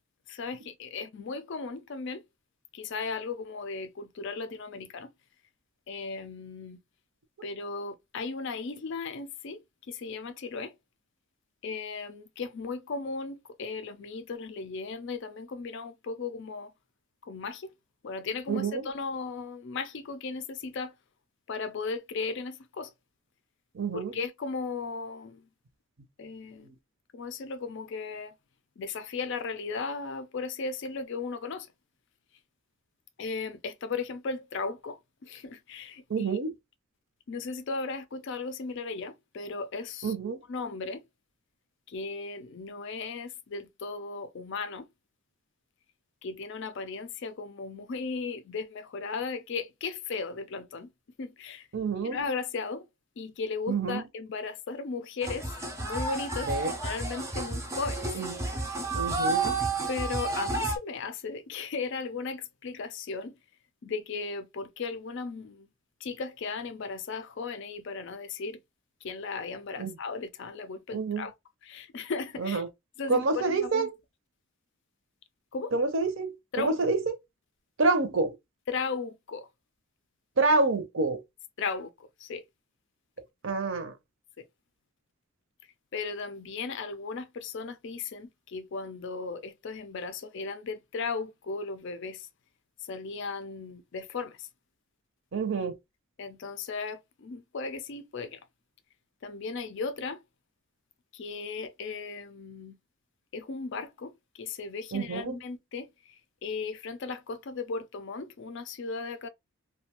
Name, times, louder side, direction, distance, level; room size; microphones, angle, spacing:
voice 1, 0.3-2.2 2.7-5.1 5.9-6.8 7.4-9.6 9.9-10.7 11.6-16.7 17.2-17.7 18.0-20.9 21.5-22.9 23.9-25.5 26.2-26.7 27.1-28.3 28.8-31.7 33.2-36.3 37.3-40.1 40.5-41.0 41.9-44.9 46.2-50.9 51.2-51.7 52.0-52.9 53.2-55.6 55.8-56.5 56.8-58.0 59.9-63.3 63.8-65.7 66.0-68.6 69.0-71.3 71.6-72.6 73.0-73.9 75.5-75.7 76.5-76.9 78.7-79.5 81.6-82.4 84.4-84.5 85.9-92.3 92.8-94.5 96.2-98.4 99.2-100.2 101.1-102.8 103.3-106.1 106.4-109.3, left 4 dB, 55° left, 0.4 m, -36 dB
voice 2, 18.5-18.8 23.7-24.1 36.1-36.5 40.0-40.4 51.7-52.2 53.7-54.0 56.5-56.7 58.1-58.3 58.9-59.6 69.8-69.9 70.9-71.3 72.4-72.7 73.1-73.9 75.7-77.1 77.8-78.3 80.4-81.2 83.4-83.9 95.3-95.7 104.9-105.3, right 3 dB, 60° right, 0.6 m, -27 dB
sound 1, 55.2-60.8, right 3 dB, 15° right, 0.4 m, -31 dB
2.5 x 2.2 x 2.9 m
head